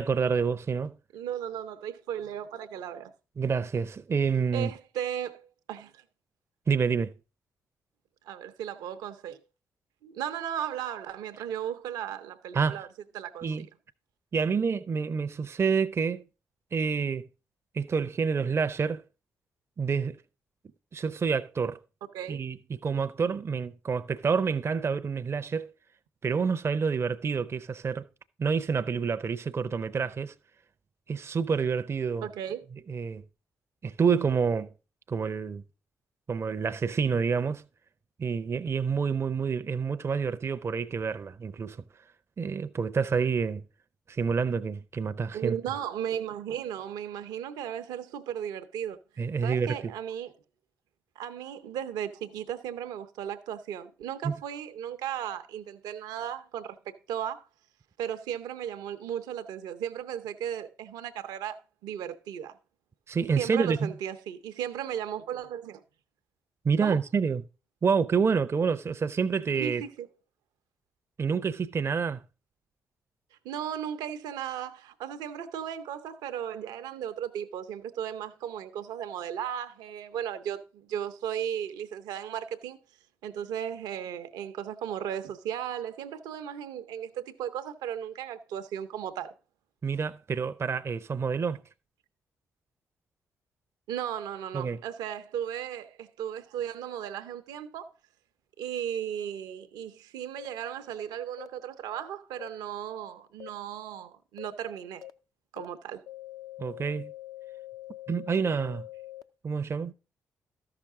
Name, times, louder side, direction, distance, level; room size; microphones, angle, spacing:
voice 1, 0.0-0.9 3.4-4.7 6.7-7.1 12.5-12.8 13.4-13.7 14.3-16.2 16.7-17.3 17.7-19.0 19.8-20.2 20.9-21.8 22.3-25.7 26.2-28.0 28.4-30.3 31.1-32.3 32.9-33.2 33.8-34.7 35.1-35.6 36.3-37.6 38.2-41.8 42.4-43.6 44.1-45.6 49.2-49.9 54.2-54.3 63.1-63.9 66.6-67.4 67.8-69.8 71.2-72.2 89.8-91.6 94.5-94.8 106.6-107.1 108.1-108.9 109.4-109.9, right 5 dB, 40° right, 0.5 m, -28 dB
voice 2, 1.1-3.1 4.5-6.0 8.3-9.4 10.0-12.9 13.1-13.7 22.1-22.4 32.2-32.7 45.3-50.3 51.2-57.4 58.0-61.6 61.8-62.5 63.4-65.8 66.8-67.0 69.6-70.1 73.4-82.8 83.2-89.3 93.9-97.9 98.6-105.0 105.5-106.0, right 9 dB, 80° right, 0.7 m, -36 dB
sound 1, 100.4-100.5 101.4-101.5 102.4-102.5 103.4-103.5 104.4-104.5 105.0-105.1 105.6-105.7 106.1-109.2, left 16 dB, 65° left, 0.5 m, -43 dB
13.0 x 5.9 x 3.6 m
hypercardioid pair, 45°, 7 cm